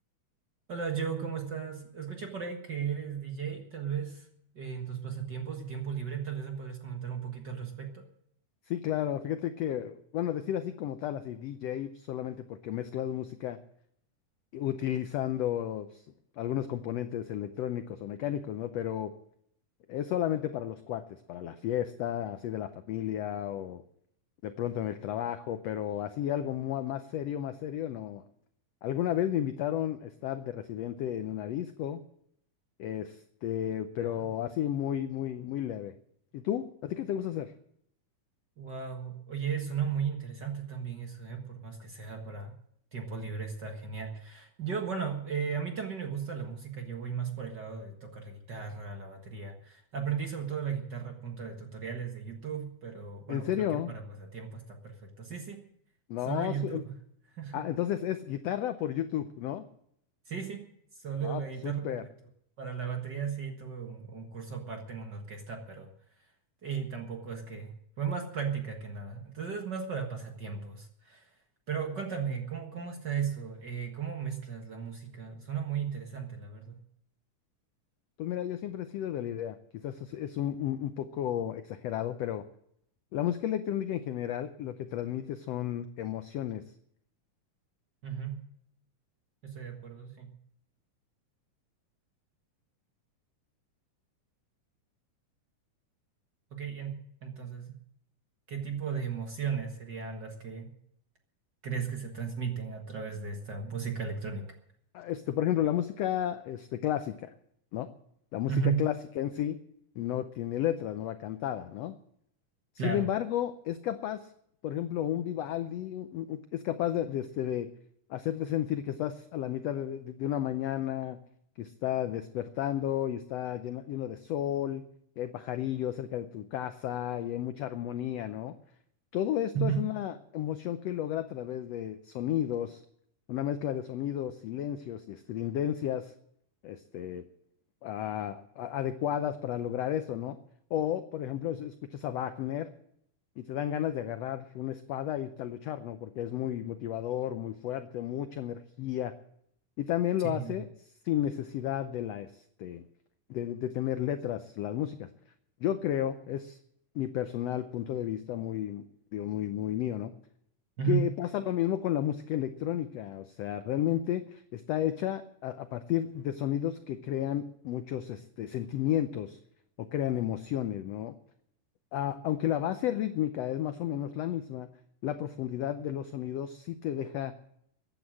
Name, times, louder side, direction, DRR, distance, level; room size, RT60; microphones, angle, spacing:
voice 1, 0.7-4.3 4.5-8.0 34.0-34.3 38.6-42.5 42.9-55.6 56.2-56.8 57.3-57.7 60.3-60.6 60.9-62.0 62.6-65.9 66.6-71.3 71.7-76.8 88.0-88.4 89.4-90.3 96.5-97.8 98.5-100.7 101.6-104.4 108.5-108.8 112.8-113.0 129.5-129.9 150.2-150.6 160.8-161.1, right 7 dB, 45° right, 3 dB, 1.6 m, -35 dB
voice 2, 8.7-13.6 14.5-16.0 16.4-19.1 19.9-21.0 21.3-23.8 24.4-28.2 28.8-32.0 32.8-35.9 36.3-37.5 53.3-53.9 56.1-56.8 57.5-59.6 61.2-62.0 78.2-79.6 79.8-82.4 83.1-86.6 104.9-107.3 107.7-107.9 108.3-108.5 108.8-109.6 110.0-111.9 112.8-114.3 114.6-117.7 118.1-121.2 121.6-124.8 125.2-128.5 129.1-132.8 133.3-136.1 136.6-137.2 137.8-140.4 140.7-142.7 143.4-149.1 149.8-150.7 151.0-152.8 153.3-155.1 155.6-156.6 156.9-158.9 159.1-160.1 160.9-169.4 169.8-171.1 171.9-174.7 175.0-177.3, left 11 dB, 85° left, 10 dB, 1.4 m, -32 dB
15.0 x 10.0 x 7.6 m, 0.70 s
omnidirectional pair, 3.7 m